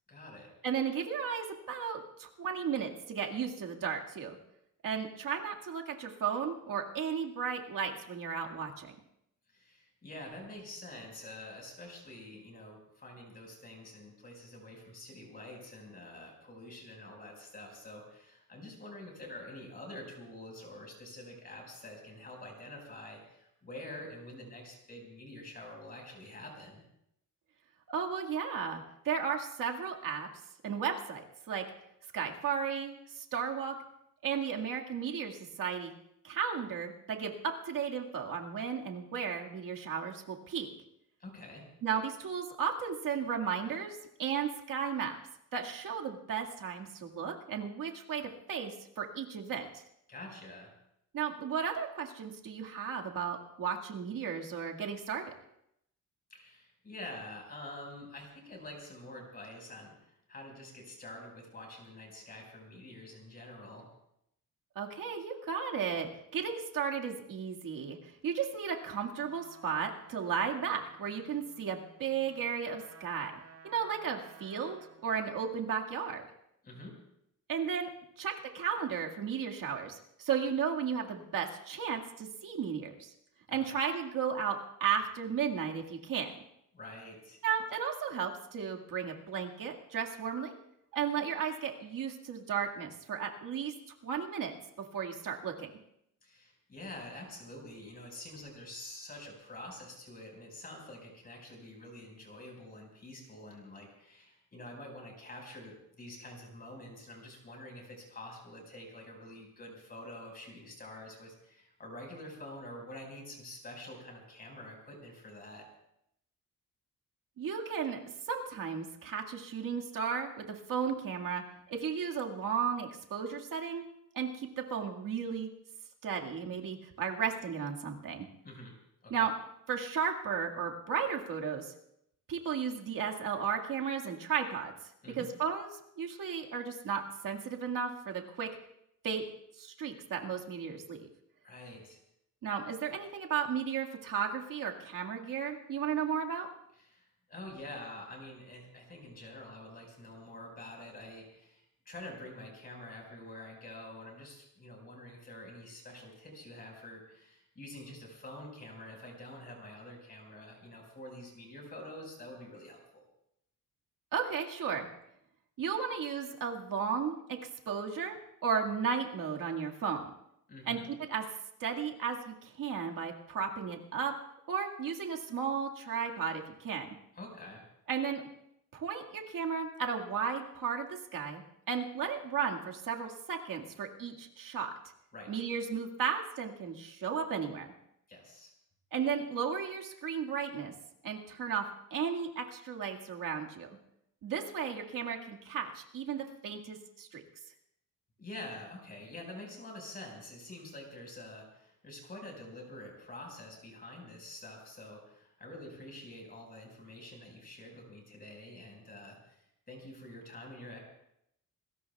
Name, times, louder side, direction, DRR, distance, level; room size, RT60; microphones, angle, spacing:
voice 1, 0.1-0.5 9.5-26.8 41.2-41.6 50.1-50.7 56.3-63.8 76.6-76.9 83.5-83.8 86.7-87.4 96.2-115.6 128.4-128.7 129.0-129.3 135.0-135.3 141.4-142.0 146.7-163.0 170.5-170.9 177.2-177.6 185.1-185.3 188.1-188.5 198.2-210.8, left 1 dB, 30° left, 1 dB, 5.2 m, -47 dB
voice 2, 0.6-4.3 4.8-8.9 27.9-30.3 30.6-31.6 32.1-33.8 34.2-35.9 36.2-37.3 37.7-40.7 41.8-45.1 45.5-49.8 51.1-55.2 64.8-74.8 75.0-76.3 77.5-77.9 78.2-83.1 83.5-86.3 87.4-90.5 90.9-93.7 94.0-94.5 94.9-95.7 117.4-121.4 121.7-123.9 124.1-125.5 126.0-128.3 129.1-129.3 129.7-131.7 132.3-134.9 135.2-135.7 136.0-138.5 139.0-139.2 139.6-141.1 142.4-146.5 164.1-164.9 165.6-167.4 167.7-168.2 168.4-170.1 170.7-171.2 171.6-174.1 174.5-177.0 177.9-178.2 178.7-184.7 185.3-187.7 188.9-190.7 191.0-191.6 191.9-193.7 194.2-197.2, right 7 dB, 85° right, 1 dB, 2.0 m, -34 dB
Trumpet, 68.8-75.1, right 5 dB, 50° right, 6.2 m, -56 dB
27.5 x 20.5 x 2.4 m, 0.76 s
wide cardioid pair, 175°, 32 cm